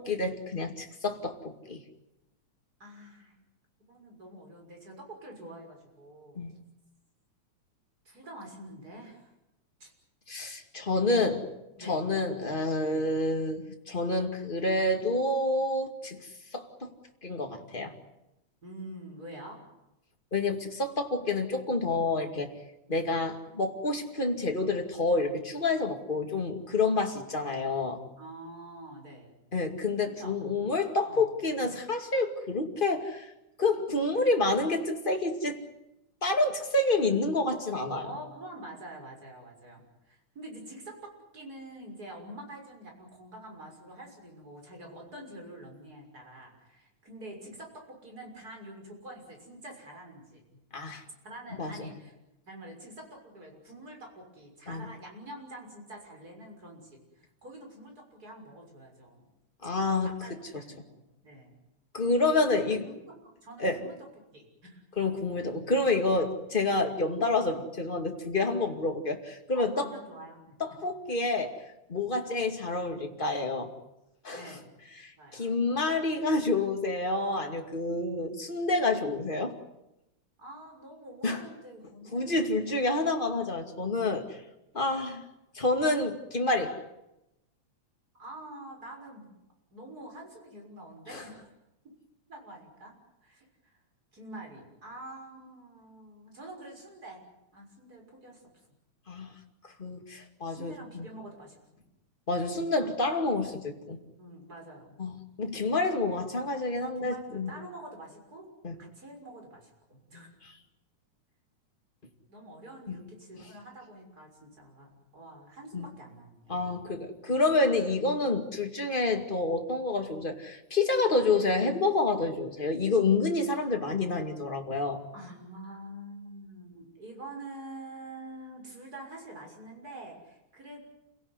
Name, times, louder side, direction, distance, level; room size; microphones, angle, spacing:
voice 1, 0.0-1.8 6.4-6.5 10.3-11.4 11.8-16.9 17.2-17.9 20.3-22.5 22.9-28.0 29.5-33.3 33.6-35.6 36.2-38.1 50.7-51.0 51.6-51.9 54.7-54.9 59.6-60.4 61.9-62.8 63.6-63.8 65.0-69.9 70.6-71.6 71.9-73.7 74.2-74.6 75.0-79.5 81.2-81.4 82.1-84.4 84.7-85.3 85.5-86.8 91.1-91.2 99.1-99.4 99.8-101.1 102.3-104.0 105.0-107.5 108.6-108.8 112.9-113.0 115.7-115.8 116.5-125.0, left 2 dB, 20° left, 2.2 m, -28 dB
voice 2, 2.8-3.4 3.9-6.5 8.0-9.3 9.8-9.9 11.8-12.1 12.9-13.1 18.6-19.6 28.2-29.3 30.0-30.4 31.1-31.2 38.0-50.9 51.2-52.1 52.5-59.2 60.0-61.6 62.5-64.8 66.2-66.3 69.5-70.5 74.3-74.7 75.2-75.5 80.4-82.4 88.1-89.3 89.7-91.5 92.3-93.8 94.1-97.2 97.5-98.6 100.5-101.8 104.2-105.0 107.0-108.5 108.8-110.3 112.3-116.6 125.1-130.8, right 1 dB, 30° right, 6.8 m, -46 dB
28.5 x 17.0 x 9.7 m
omnidirectional pair, 3.3 m